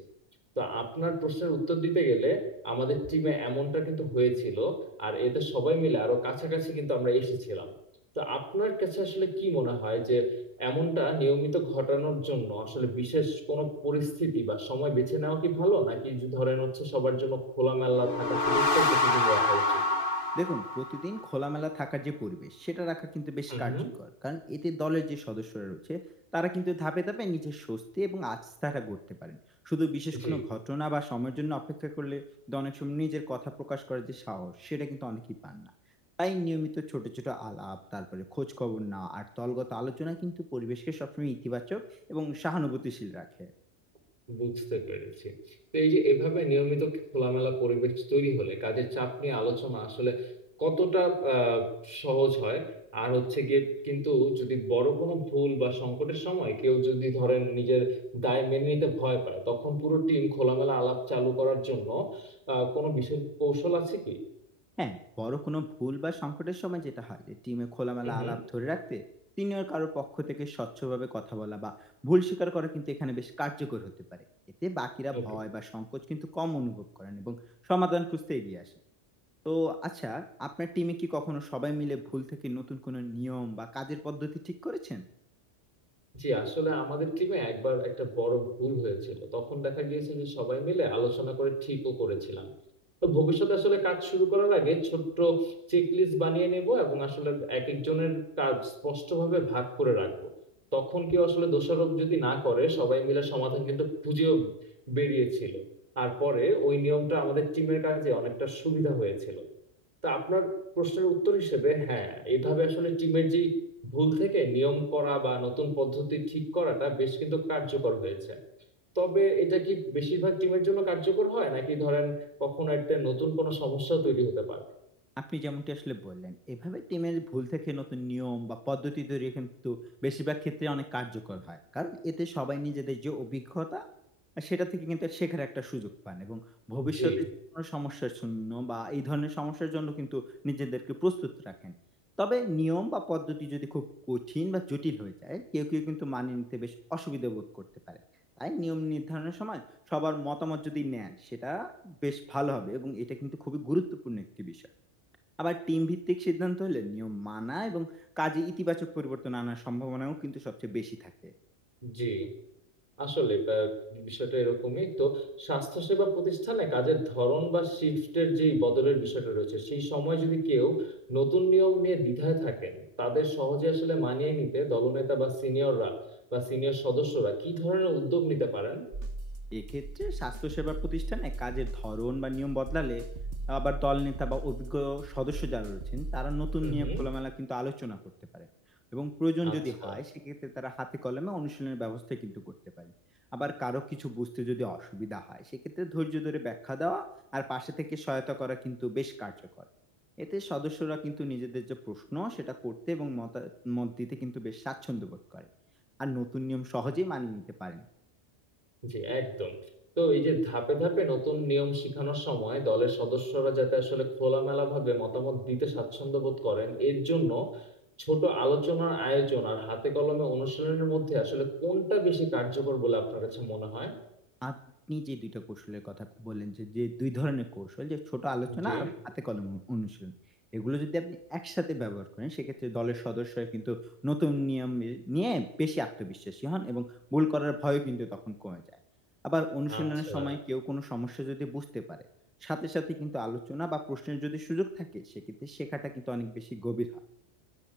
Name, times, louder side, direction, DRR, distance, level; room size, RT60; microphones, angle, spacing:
voice 1, 0.6-2.4 2.6-4.7 5.0-7.7 8.2-10.2 10.6-19.8 23.5-23.9 30.2-30.4 44.3-45.1 45.7-46.9 47.1-50.3 50.6-52.6 52.9-57.9 58.1-64.2 68.0-68.4 75.1-75.2 86.1-92.4 93.0-100.3 100.7-104.5 104.9-105.6 106.0-109.5 110.0-110.5 110.8-113.5 113.9-118.4 119.0-122.1 122.4-124.6 136.9-137.2 161.8-162.3 163.0-175.9 176.3-178.8 186.6-187.0 189.4-189.6 189.8-189.9 208.9-209.5 210.0-217.6 218.1-223.9 228.5-228.9 239.7-240.3, right 1 dB, 35° right, 5 dB, 4.0 m, -28 dB
sound 1, 17.9-21.4, left 2 dB, 50° left, 1.9 m, -27 dB
voice 2, 20.3-23.7 24.0-26.0 26.3-29.4 29.6-35.7 36.2-43.5 64.8-69.0 69.4-73.9 74.6-77.4 77.6-78.7 79.4-85.1 125.3-133.8 134.4-136.4 136.7-137.2 137.5-141.7 142.2-148.0 148.4-149.6 149.9-154.6 155.4-161.3 179.5-183.0 183.5-188.0 188.3-188.5 188.9-192.4 192.8-192.9 193.3-197.0 197.3-199.3 200.2-205.5 206.0-207.8 224.4-224.6 224.9-230.1 230.5-233.8 234.0-238.6 239.2-242.0 242.4-245.1 245.4-247.0, equal, ahead, 6 dB, 1.3 m, -34 dB
sound 2, 178.9-187.2, right 2 dB, 75° right, 1.9 m, -36 dB
23.5 x 12.5 x 9.1 m, 0.79 s
omnidirectional pair, 1.2 m